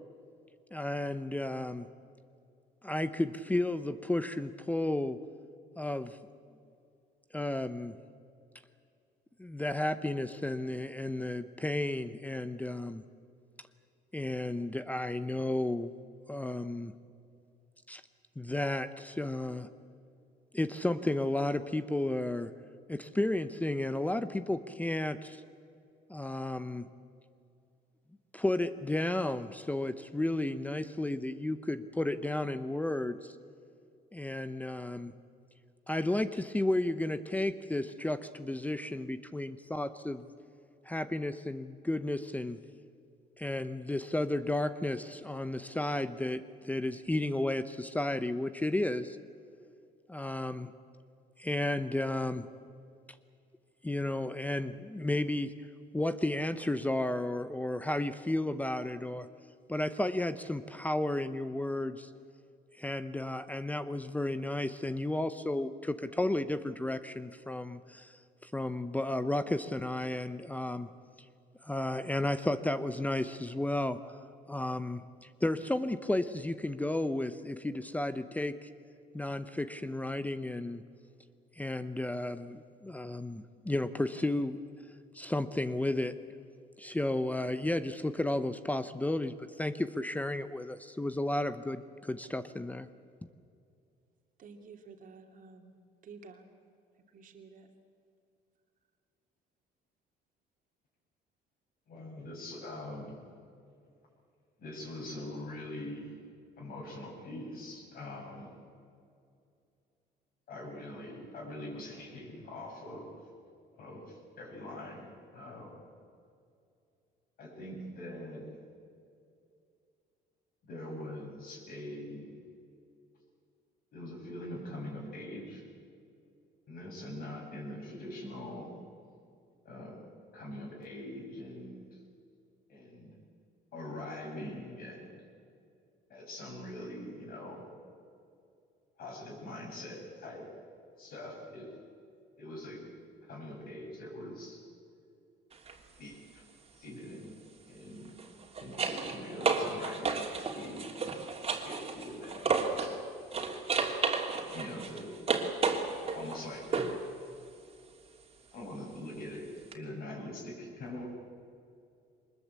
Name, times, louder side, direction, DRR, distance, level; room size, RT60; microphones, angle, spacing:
voice 1, 0.7-1.9 2.8-5.2 5.8-6.2 7.3-8.0 9.4-13.0 14.1-15.9 16.3-16.9 17.9-18.0 18.4-19.7 20.5-22.5 22.9-25.4 26.1-26.8 28.3-33.4 34.1-35.1 35.9-40.2 40.8-42.6 43.4-49.2 50.1-50.7 51.4-52.5 53.8-55.7 55.9-59.3 59.7-62.1 62.8-70.9 71.6-74.0 74.5-78.7 79.1-80.8 81.6-84.6 85.1-86.1 86.8-92.9, left 1 dB, 10° left, 11 dB, 0.8 m, -33 dB
voice 2, 94.4-96.5 97.1-97.7, right 5 dB, 50° right, 3 dB, 2.8 m, -52 dB
voice 3, 101.9-103.2 104.6-106.2 106.6-108.5 110.5-113.2 113.8-115.8 117.4-118.5 120.6-122.4 123.9-125.6 126.7-128.8 129.6-130.1 130.3-132.0 132.7-133.2 133.7-135.1 136.1-137.7 139.0-140.5 141.0-141.8 142.4-142.8 143.2-144.6 146.0-146.5 146.7-147.4 147.7-148.1 148.6-150.9 151.6-152.6 154.5-155.2 156.1-156.8 158.5-161.1, left 1 dB, 60° left, -2 dB, 7.2 m, -43 dB
opening paperbox, 145.5-145.7 148.0-153.0 153.3-157.1 159.7-159.8, right 4 dB, 35° right, 3.1 m, -33 dB
23.5 x 20.5 x 8.3 m, 2.5 s
cardioid pair, 110°, 17 cm